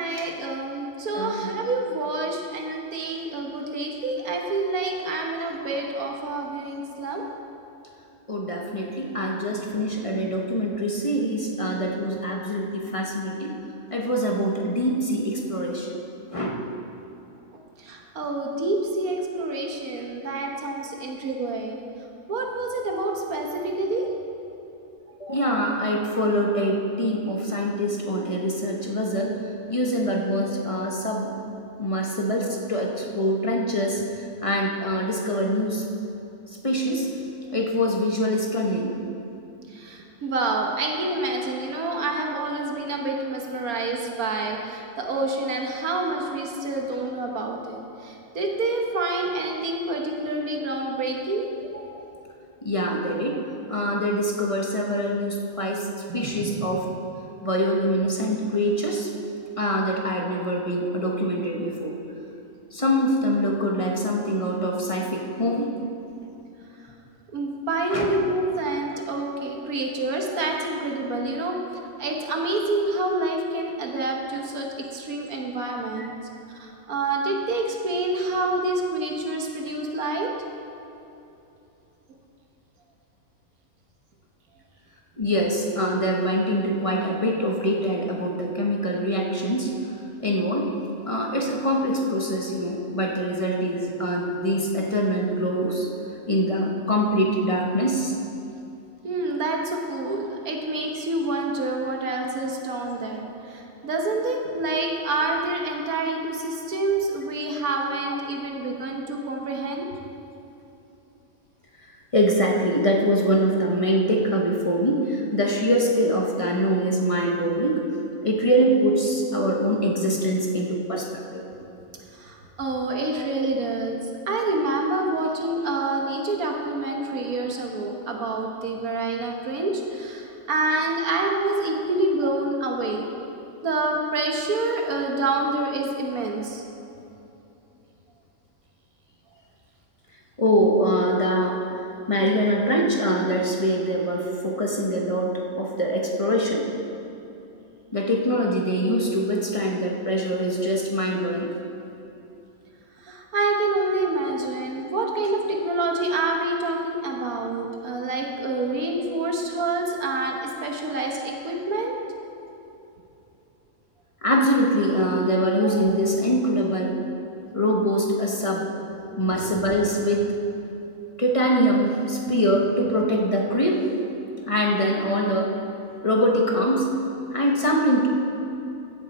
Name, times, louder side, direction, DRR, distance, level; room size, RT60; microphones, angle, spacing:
voice 1, 0.0-7.2 17.8-21.8 22.3-24.0 39.7-51.5 56.1-56.7 67.3-71.6 72.0-76.1 76.5-80.3 99.0-109.9 122.1-124.0 124.3-133.1 133.6-136.6 153.0-161.9 169.0-169.5, right 2 dB, 80° right, 1 dB, 1.6 m, -27 dB
voice 2, 1.1-1.5 2.7-2.8 5.1-5.3 8.3-13.5 13.9-16.0 16.3-16.6 25.2-29.3 29.7-31.3 31.8-34.0 34.4-35.8 36.6-37.1 37.5-39.0 51.9-52.0 52.6-53.4 53.7-55.9 56.1-56.9 57.4-59.1 59.6-62.0 62.7-65.7 67.9-68.1 70.3-70.4 76.0-76.1 78.3-78.4 85.2-89.7 90.2-90.7 91.1-95.9 96.3-98.1 108.1-108.2 112.1-117.9 118.2-121.1 121.3-121.4 123.1-123.3 132.2-132.3 140.4-141.6 142.1-146.7 147.9-151.6 164.2-167.0 167.5-168.7 169.2-170.3 171.2-173.9 174.5-175.5 176.0-176.9 177.3-178.1, equal, 25° left, -1 dB, 1.0 m, -24 dB
15.5 x 7.4 x 4.2 m, 2.9 s
omnidirectional pair, 1.5 m